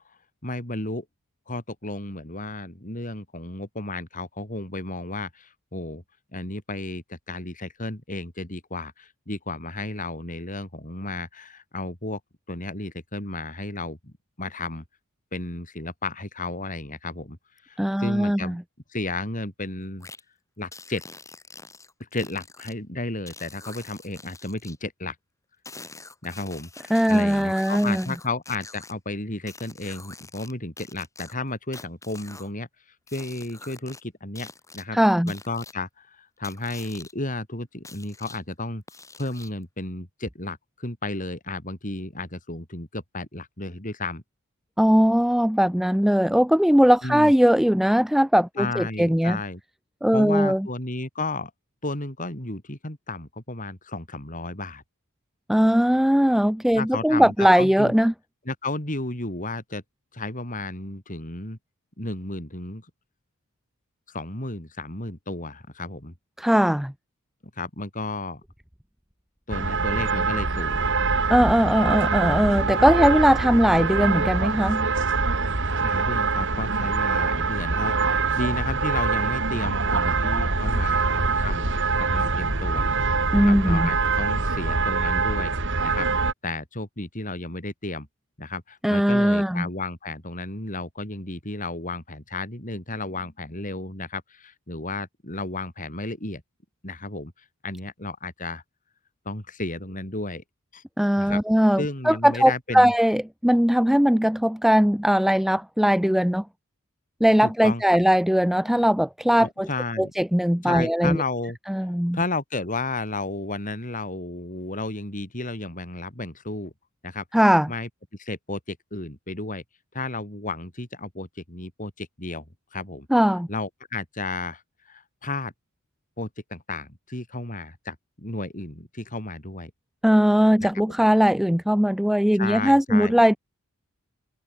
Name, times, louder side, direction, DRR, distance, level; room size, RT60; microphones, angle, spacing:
voice 1, 0.4-1.1 1.5-6.0 6.3-12.2 12.5-14.8 15.3-17.4 17.7-18.6 18.9-20.1 20.6-21.0 22.0-25.2 26.2-32.7 33.1-34.5 34.7-35.0 35.3-38.8 39.2-44.2 47.0-47.3 48.6-49.6 50.1-51.5 51.8-54.8 56.7-57.9 58.5-59.8 60.1-61.6 62.0-62.9 64.1-66.1 67.6-68.4 69.5-70.8 75.8-81.1 81.4-85.5 85.8-88.1 88.4-96.4 96.8-97.3 97.6-98.6 99.3-100.4 100.7-100.8 101.2-101.4 101.8-102.9 107.4-107.8 109.4-110.1 110.6-111.9 112.1-116.7 117.0-117.2 117.7-117.9 118.2-119.6 119.9-123.1 123.5-124.6 124.9-125.5 126.2-129.7 130.6-130.7 132.4-133.1, left 2 dB, 35° left, 5.9 m, -33 dB
voice 2, 17.8-18.6 26.9-28.1 34.9-35.3 44.8-49.4 50.0-50.7 55.5-58.1 66.4-66.9 71.3-74.9 83.3-83.9 88.8-89.7 101.0-106.4 107.2-109.7 110.0-111.2 111.7-112.2 117.3-117.7 123.1-123.5 130.0-133.4, equal, ahead, 0.4 m, -20 dB
sound 1, 20.0-20.2 20.7-22.7 23.3-24.8 25.6-28.9 29.5-30.5 30.8-32.5 33.1-34.0 34.3-34.8 35.3-35.7 36.4-37.1 37.8-38.4 38.9-39.6, left 3 dB, 15° left, 6.5 m, -45 dB
sound 2, 69.5-86.3, right 4 dB, 55° right, 2.8 m, -24 dB
open air
head